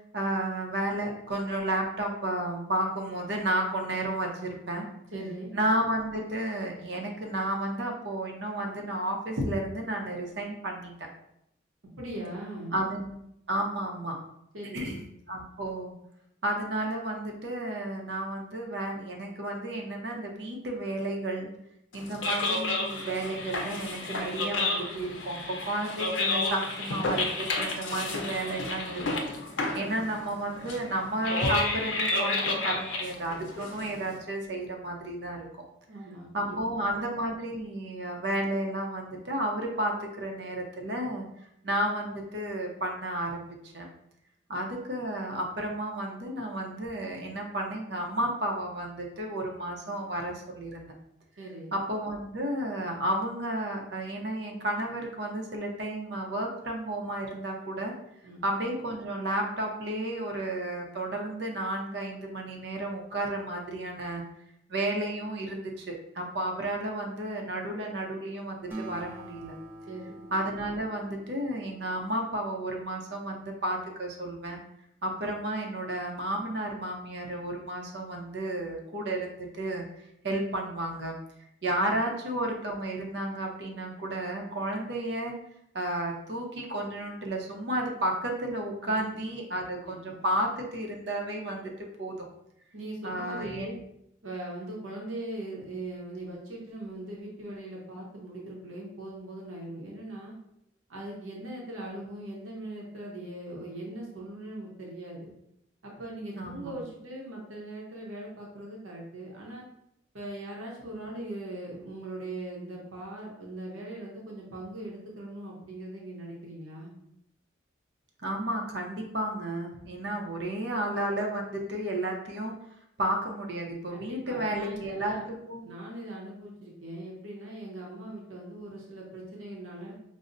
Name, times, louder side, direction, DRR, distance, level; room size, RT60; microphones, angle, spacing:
voice 1, 0.1-4.9 5.5-10.9 12.7-13.1 13.5-14.2 14.7-15.0 15.3-15.9 16.4-21.5 21.9-29.0 29.7-35.5 36.3-41.2 41.6-43.9 44.5-50.9 51.7-57.9 58.4-64.2 64.7-69.5 70.3-74.6 75.0-81.2 81.6-85.3 85.7-92.3 93.0-93.8 106.3-106.7 118.2-122.5 123.0-125.2 125.5-125.6, right 1 dB, 55° right, 1 dB, 0.6 m, -32 dB
voice 2, 5.1-5.5 12.0-12.7 14.5-15.0 27.8-28.2 29.8-30.1 35.9-36.8 51.4-51.7 58.2-58.4 69.9-70.2 81.9-82.0 88.8-89.2 89.8-89.9 92.7-93.8 94.2-100.4 100.9-105.3 105.8-109.7 110.1-116.9 123.9-125.3 125.6-130.0, right 1 dB, 90° right, -3 dB, 0.8 m, -40 dB
sound 1, 21.9-34.2, left 2 dB, 75° left, 0.6 m, -31 dB
Acoustic guitar, 68.7-72.4, right 1 dB, 10° right, 0.3 m, -45 dB
5.2 x 2.0 x 2.5 m, 0.77 s
head